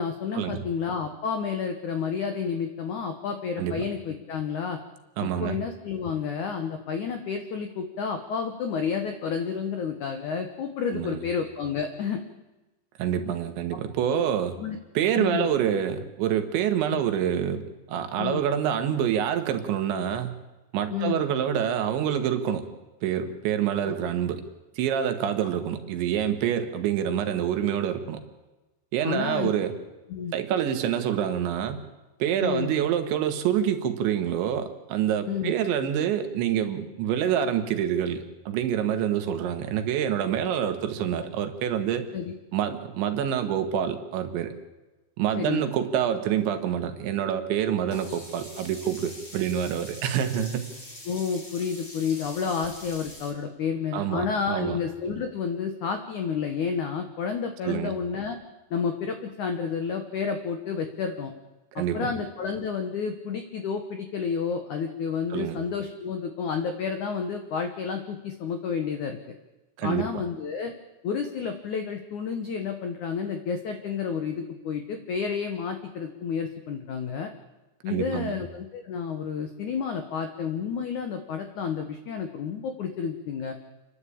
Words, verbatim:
நான் சொன்னேன் சொல்லுங்க. பார்த்தீங்களா, அப்பா மேல இருக்கிற மரியாதை நிமித்தமா அப்பா பேர கண்டிப்பா. பையனுக்கு வைக்கிறாங்களா, அப்போ ஆமாங்க. என்ன சொல்லுவாங்க, அந்த பையன பேர் சொல்லி கூப்பிட்டா அப்பாவுக்கு மரியாதை குறைஞ்சிருங்கிறதுக்காக கூப்பிடுறதுக்கு ஒரு ம். பேர் வைப்பாங்க. கண்டிப்பாங்க, கண்டிப்பா. இப்போ பேர் மேல ம். ஒரு ஒரு பேர் மேல ஒரு அ அளவு ம். கடந்த அன்பு யாருக்கு இருக்கணும்னா, ம். மற்றவர்கள விட அவங்களுக்கு இருக்கணும். பேர் பேர் மேல இருக்கிற அன்பு. தீராத காதல் இருக்கணும். இது என் பேர் அப்படிங்கிற மாரி அந்த உரிமையோட இருக்கணும். ஏன்னா, ஆனா ஒரு ம். சைக்காலஜிஸ்ட் என்ன சொல்றாங்கன்னா, பேர ம். வந்து எவ்வளோக்கு எவ்வளோ சுருக்கி கூப்பிடுறீங்களோ, அந்த ம். பேர்ல இருந்து நீங்க விலக ஆரம்பிக்கிறீர்கள். அப்படிங்கிற மாரி வந்து சொல்றாங்க. எனக்கு என்னோட மேலாளர் ஒருத்தர் சொன்னார். அவர் பேர் வந்து சரி. மத் மதன கோபால் அவர் பேரு. சரி. மதன்னு கூப்பிட்டா அவர் திரும்பி பார்க்க மாட்டார். "என்னோட பேரு மதன கோபால். அப்படி கூப்பிடு" அப்படின்னுவாரு அவரு. ஓ! புரியுது, புரியுது. அவ்வளோ ஆசை அவருக்கு அவரோட பேர் மேல. ஆமா, ஆனா ஆமா. நீங்க சொல்றது வந்து சாத்தியம் இல்ல. ஏன்னா, குழந்தை பிறந்த சொல்லுங்க. உடனே நம்ம பிறப்பு சான்றிதழ்ல பேர போட்டு வச்சர்றோம். அப்புறம் கண்டிப்பாங்க. அந்த குழந்தை வந்து பிடிக்குதோ, பிடிக்கலையோ, அதுக்கு வந்து சொல்லுங்க. சந்தோஷமோ, துக்கம் அந்த பேர தான் வந்து வாழ்க்கையெல்லாம் தூக்கி சுமக்க வேண்டியதா இருக்கு. ஆனா கண்டிப்பா. வந்து, ஒரு சில பிள்ளைகள் துணிஞ்சு என்ன பண்றாங்க, இந்த கெசட்டுங்கிற ஒரு இதுக்கு போயிட்டு பெயரையே மாத்திக்கிறதுக்கு முயற்சி பண்றாங்க. இத கண்டிப்பாங்க. வந்து நான் ஒரு சினிமால பார்த்தேன். உண்மையில அந்த படத்துல அந்த விஷயம் எனக்கு ரொம்ப புடிச்சிருந்துச்சுங்க.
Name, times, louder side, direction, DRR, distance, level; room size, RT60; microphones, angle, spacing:
voice 1, 0.0-4.8 5.2-12.2 14.1-14.2 14.6-14.8 15.2-15.5 16.9-17.0 18.2-18.4 20.9-21.2 23.8-24.0 29.0-29.5 30.1-30.3 32.4-32.7 35.3-35.5 42.1-42.3 45.4-45.6 51.0-58.4 58.7-61.3 61.7-69.2 69.8-70.7 71.0-77.3 77.8-83.6, left 6 dB, 80° left, 6 dB, 1.7 m, -30 dB
voice 2, 5.2-5.6 10.9-11.2 13.0-14.5 15.0-20.4 20.7-22.7 23.0-24.4 24.8-28.2 28.9-29.8 30.3-31.9 32.2-42.1 42.5-44.5 45.2-50.7 53.9-54.8 57.7-57.9 61.8-62.1 65.3-65.6 69.8-70.2 77.9-78.4, right 9 dB, 75° right, 7 dB, 3.7 m, -27 dB
Sink (filling or washing), 47.9-53.3, left 1 dB, 20° left, 3.8 m, -44 dB
28.5 x 11.5 x 8.6 m, 1.1 s
omnidirectional pair, 5.4 m